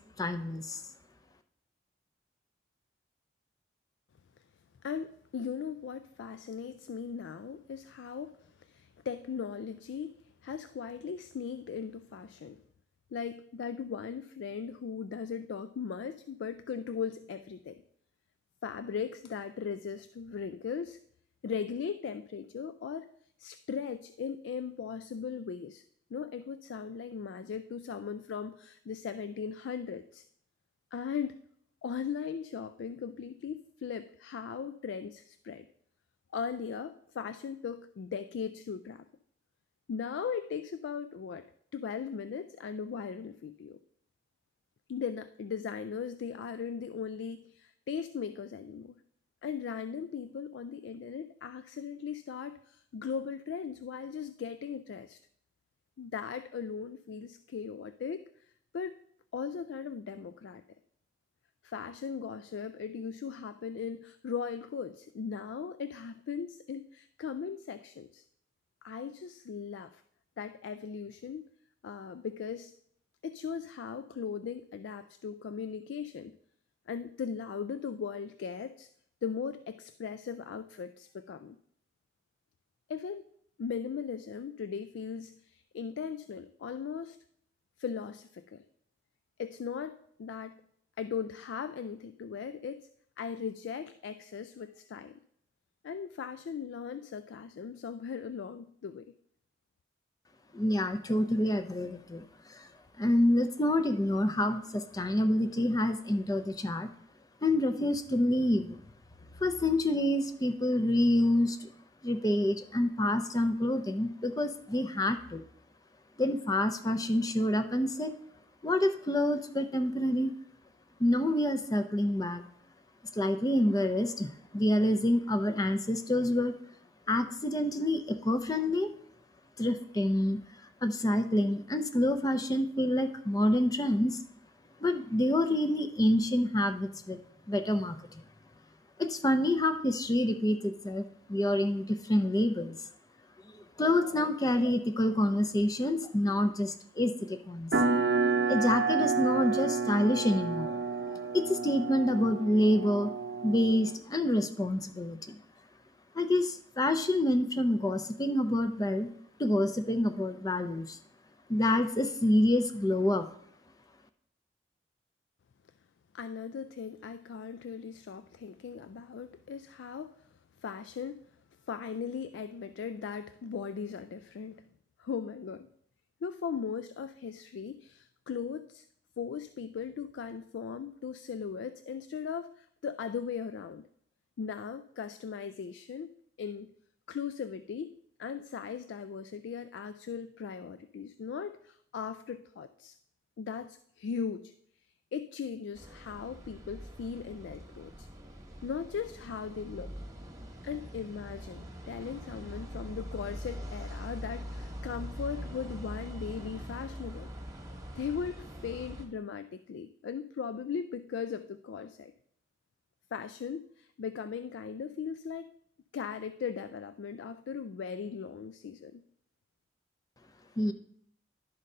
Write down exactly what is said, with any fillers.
Timeless. And you know what fascinates me now is how technology has quietly sneaked into fashion. Like that one friend who doesn't talk much but controls everything. Fabrics that resist wrinkles, regulate temperature, or stretch in impossible ways. No, it would sound like magic to someone from the seventeen hundreds. And online shopping completely flipped how trends spread. Earlier, fashion took decades to travel. Now it takes about what, twelve minutes and a viral video. Den- designers, they aren't the only tastemakers anymore. And random people on the internet accidentally start global trends while just getting dressed. That alone feels chaotic, but also kind of democratic. Fashion gossip, it used to happen in royal courts. Now it happens in comment sections. I just love that evolution uh, because it shows how clothing adapts to communication. And the louder the world gets, the more expressive outfits become. Even minimalism today feels intentional, almost philosophical. It's not that I don't have anything to wear, it's I reject excess with style. And fashion learned sarcasm somewhere along the way. Yeah, I totally agree with you. And let's not ignore how sustainability has entered the chart and refused to leave. For centuries, people reused, repaired, and passed down clothing because they had to. Then fast fashion showed up and said, what if clothes were temporary? Now we are circling back, slightly embarrassed, realizing our ancestors were accidentally eco friendly. Thrifting, upcycling, and slow fashion feel like modern trends, but they are really ancient habits with better marketing. It's funny how history repeats itself wearing different labels. Clothes now carry ethical conversations, not just aesthetic ones. A jacket is not just stylish anymore. It's a statement about labor, waste, and responsibility. I guess fashion went from gossiping about wealth to gossiping about values. That's a serious glow up. Another thing I can't really stop thinking about is how fashion finally admitted that bodies are different. Oh my god. You know, for most of history, clothes forced people to conform to silhouettes instead of the other way around. Now, customization, inclusivity, and size diversity are actual priorities, not afterthoughts. That's huge. It changes how people feel in their clothes, not just how they look. And imagine telling someone from the corset era that comfort would one day be fashionable. They would faint dramatically, and probably because of the corset. Fashion becoming kind of feels like character development after a very long season.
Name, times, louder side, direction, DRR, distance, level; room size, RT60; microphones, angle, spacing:
voice 1, 0.2-0.8 100.5-102.2 102.5-102.7 103.0-106.9 107.4-108.8 109.4-111.7 112.0-115.4 116.2-118.1 118.6-120.3 121.0-122.4 123.1-126.5 127.1-128.9 129.6-130.4 130.8-134.2 134.8-137.2 137.5-138.0 139.0-141.0 141.3-142.8 143.5-147.7 148.4-150.8 151.1-153.1 153.4-155.4 156.1-159.1 159.4-161.0 161.5-163.3 220.6-220.7, left 1 dB, 20° left, 9 dB, 0.5 m, -27 dB
voice 2, 4.8-12.6 13.1-17.8 18.6-21.0 21.4-23.1 23.4-25.8 26.1-30.2 30.9-31.4 31.8-35.7 36.3-39.0 39.9-41.5 41.7-43.8 44.9-49.0 49.4-55.2 56.0-58.3 58.7-59.0 59.3-60.6 61.6-68.2 68.8-70.0 70.4-71.4 71.8-72.8 73.2-76.4 76.9-78.9 79.2-81.6 82.9-83.3 83.6-87.2 87.8-88.7 89.4-90.6 91.0-92.9 93.2-95.2 95.8-99.1 166.1-171.2 171.7-174.6 175.0-175.7 176.2-178.8 179.2-183.9 184.4-186.1 186.4-186.7 187.1-187.9 188.2-193.0 193.4-194.5 195.1-198.1 198.6-199.9 200.6-207.3 207.9-212.1 213.1-215.5 215.9-219.0, left 6 dB, 90° left, 12 dB, 0.3 m, -38 dB
sound 1, 147.7-153.9, right 4 dB, 65° right, 0.6 m, -30 dB
sound 2, 195.7-209.1, equal, 20° right, 1.1 m, -43 dB
11.0 x 3.9 x 5.4 m, 0.66 s
head